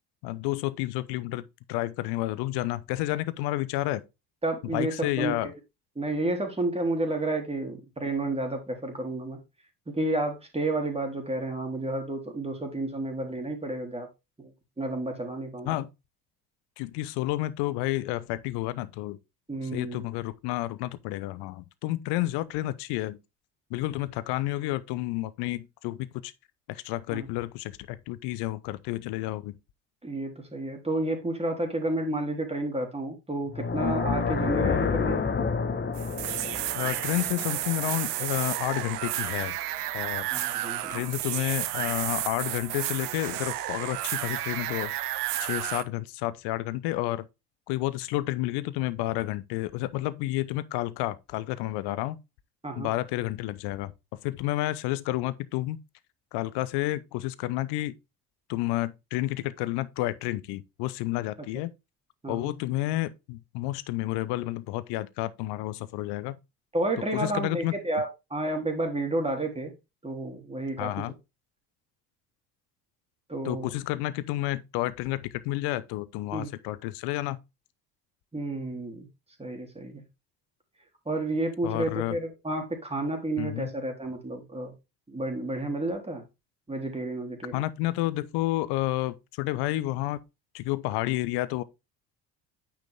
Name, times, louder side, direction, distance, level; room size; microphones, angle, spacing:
voice 1, 0.2-4.0 4.7-5.5 15.7-15.9 16.8-19.2 19.7-23.2 23.7-26.3 26.7-29.5 36.7-39.6 39.9-40.3 40.9-44.9 45.4-47.3 47.7-52.2 52.8-53.9 54.2-55.8 56.3-57.9 58.5-61.7 62.3-66.4 67.1-67.7 70.8-71.1 73.4-77.4 81.6-82.2 83.4-83.7 87.5-90.2 90.5-91.6, left 16 dB, 55° left, 0.9 m, -30 dB
voice 2, 4.4-5.5 6.0-9.4 9.9-14.1 14.4-14.5 14.8-15.8 19.5-20.0 27.1-27.3 30.0-35.2 40.3-41.1 52.6-52.9 62.2-62.5 66.7-69.7 70.0-71.0 73.3-73.7 76.3-76.5 78.3-79.1 79.4-80.0 81.1-84.7 85.1-86.2 86.7-87.7, right 2 dB, 10° right, 2.9 m, -31 dB
sound 1, 33.5-38.6, left 5 dB, 20° left, 1.2 m, -29 dB
sound 2, 35.9-45.8, right 15 dB, 70° right, 0.7 m, -32 dB
9.2 x 5.0 x 3.6 m
figure-of-eight pair, 55°, 47 cm